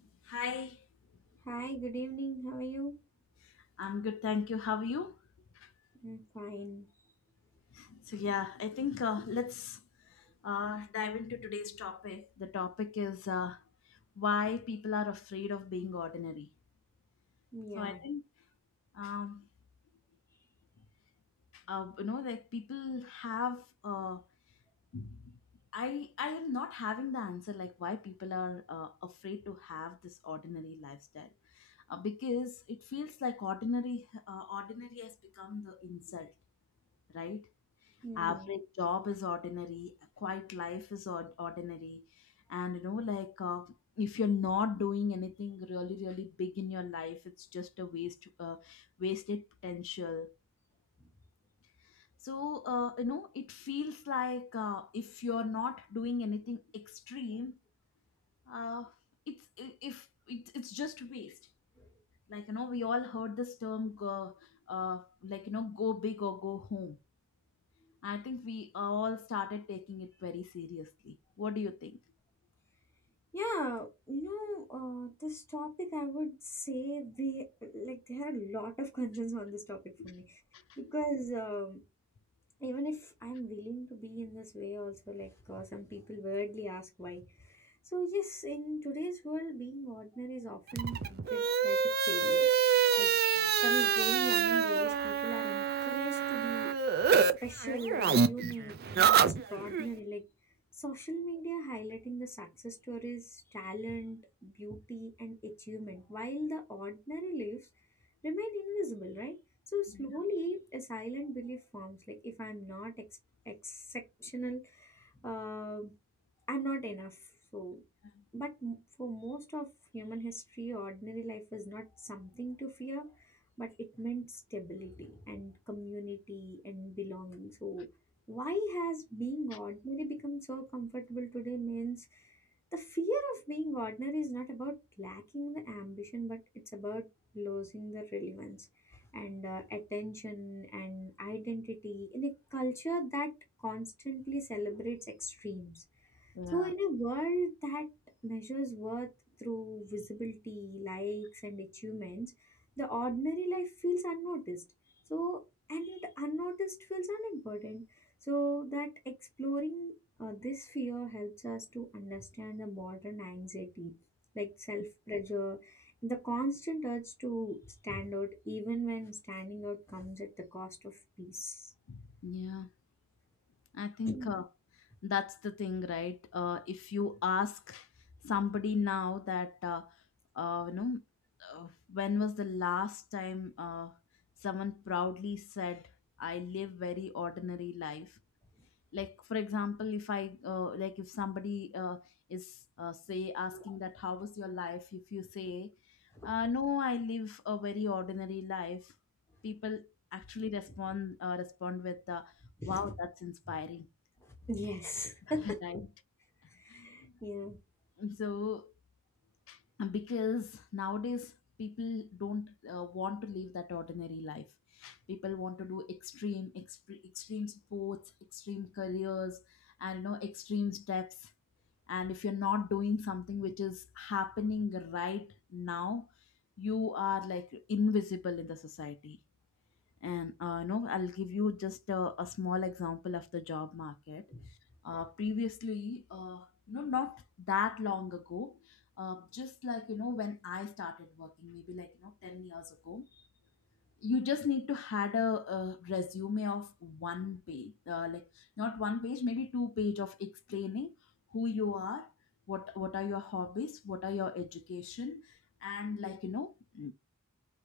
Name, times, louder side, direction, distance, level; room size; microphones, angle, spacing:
voice 1, 0.3-0.8 3.8-5.1 5.6-5.7 7.7-9.8 10.4-13.6 14.2-16.5 17.8-18.2 18.9-19.4 21.5-24.2 24.9-25.2 25.7-31.3 31.6-36.3 37.1-37.5 38.2-42.0 42.5-50.3 52.2-57.5 58.5-58.9 59.3-61.4 62.3-64.4 64.7-67.0 68.0-72.0 80.0-80.1 93.3-93.5 109.9-110.0 146.4-146.7 171.9-172.7 173.7-174.5 175.0-177.9 178.2-179.9 180.4-181.0 181.4-183.9 184.4-185.9 186.2-188.2 188.9-192.0 192.3-195.7 196.2-198.9 199.4-202.3 202.6-203.9 205.4-205.8 206.7-206.9 208.0-208.7 209.5-211.3 211.6-214.5 214.7-218.1 218.3-219.4 219.8-221.3 221.9-226.1 226.6-229.2 230.0-234.2 234.8-243.1 244.0-250.9 251.3-252.1 252.5-255.3 255.6-256.9, left 6 dB, 60° left, 0.3 m, -36 dB
voice 2, 1.4-3.0 6.0-6.9 17.5-18.0 38.0-38.5 73.3-80.4 80.8-81.8 82.6-87.2 87.9-91.8 92.1-92.5 93.0-93.1 93.6-99.2 99.5-100.2 100.8-107.6 108.2-109.4 109.7-113.0 113.5-114.9 115.2-115.9 116.5-117.1 117.5-117.8 118.3-119.7 119.9-123.1 123.6-127.9 128.3-132.0 132.7-136.4 136.7-137.0 137.3-138.6 139.1-143.3 143.6-145.8 146.5-147.9 148.2-149.1 149.4-152.3 152.8-154.6 155.1-155.4 155.7-157.9 158.3-159.9 160.2-163.9 164.3-171.7 174.1-174.3 193.5-193.6 202.6-202.8 204.5-205.8 206.6-207.6 234.3-234.4, equal, 10° left, 1.0 m, -38 dB
sound 1, 90.7-97.3 97.6-99.8, right 7 dB, 45° right, 0.4 m, -27 dB
4.8 x 2.8 x 3.2 m
head